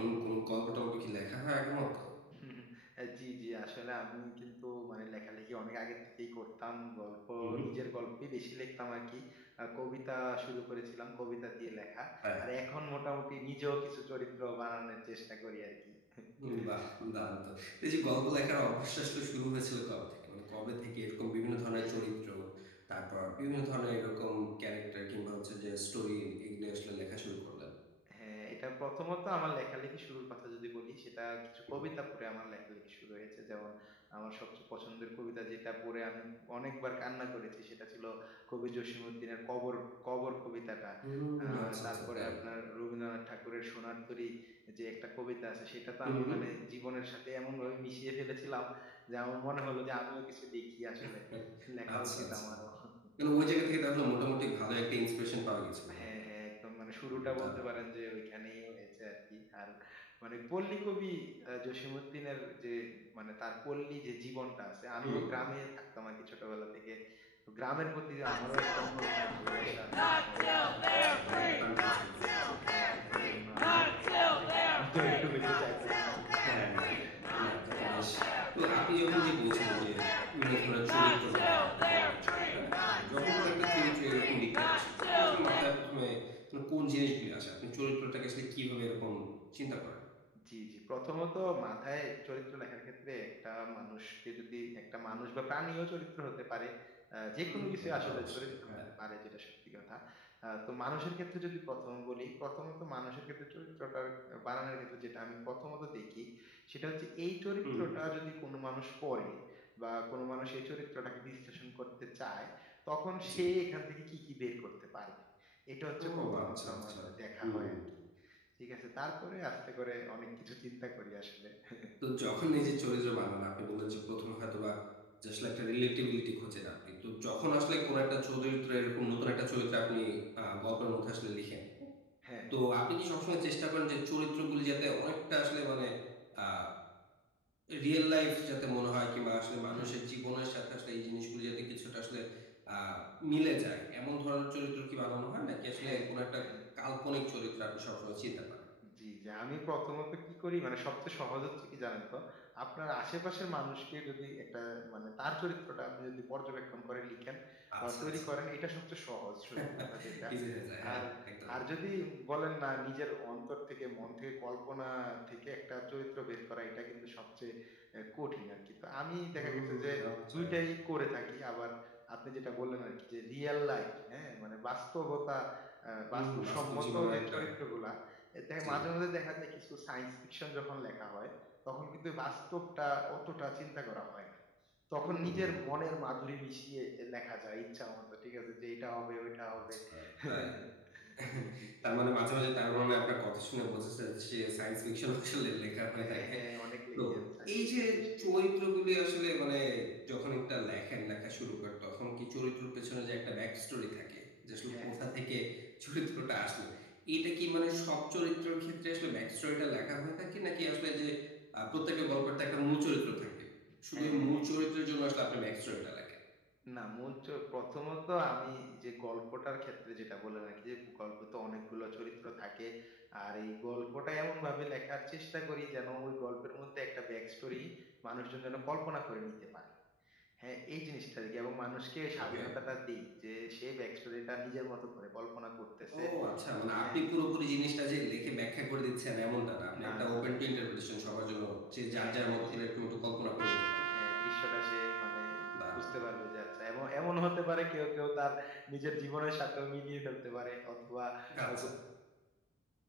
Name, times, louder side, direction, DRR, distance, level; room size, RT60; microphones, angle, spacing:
voice 1, 0.0-2.1 7.4-7.7 12.2-12.4 16.4-27.7 41.0-42.4 46.0-46.4 51.0-52.6 53.2-56.0 57.1-57.6 65.0-65.2 71.1-72.7 73.6-74.0 76.4-76.9 77.3-78.2 78.5-89.3 89.5-90.0 97.5-98.4 98.7-98.9 107.6-107.9 113.3-113.5 116.0-117.1 117.4-117.8 122.0-124.8 125.2-131.9 132.5-135.9 136.3-136.7 137.7-146.4 146.8-148.4 157.7-158.1 159.6-161.0 161.3-161.5 169.3-170.5 176.1-177.4 178.6-178.8 185.0-185.5 189.9-190.5 191.2-197.2 197.5-211.2 211.5-213.5 213.8-216.0 232.3-232.5 235.9-244.0 245.5-245.9 251.3-251.7, equal, 45° right, -1 dB, 3.2 m, -38 dB
voice 2, 2.3-16.7 20.4-20.9 21.7-22.0 28.1-52.9 55.9-70.6 71.0-71.7 72.5-77.5 83.0-83.2 90.5-111.9 112.1-115.1 115.4-117.8 118.2-121.9 132.2-132.5 139.7-140.0 145.7-146.1 146.4-146.6 148.8-150.1 150.4-181.3 181.7-184.3 184.9-192.0 195.9-197.5 197.8-198.0 204.7-205.0 213.9-214.4 216.6-229.6 230.1-236.3 236.7-237.0 239.7-240.4 241.9-242.6 243.9-251.7, equal, 5° right, -1 dB, 1.3 m, -43 dB
sound 1, 68.2-85.6, left 2 dB, 15° left, 0.6 m, -34 dB
Trumpet, 243.4-247.7, right 8 dB, 85° right, 0.4 m, -39 dB
15.0 x 8.1 x 7.0 m, 1.1 s
head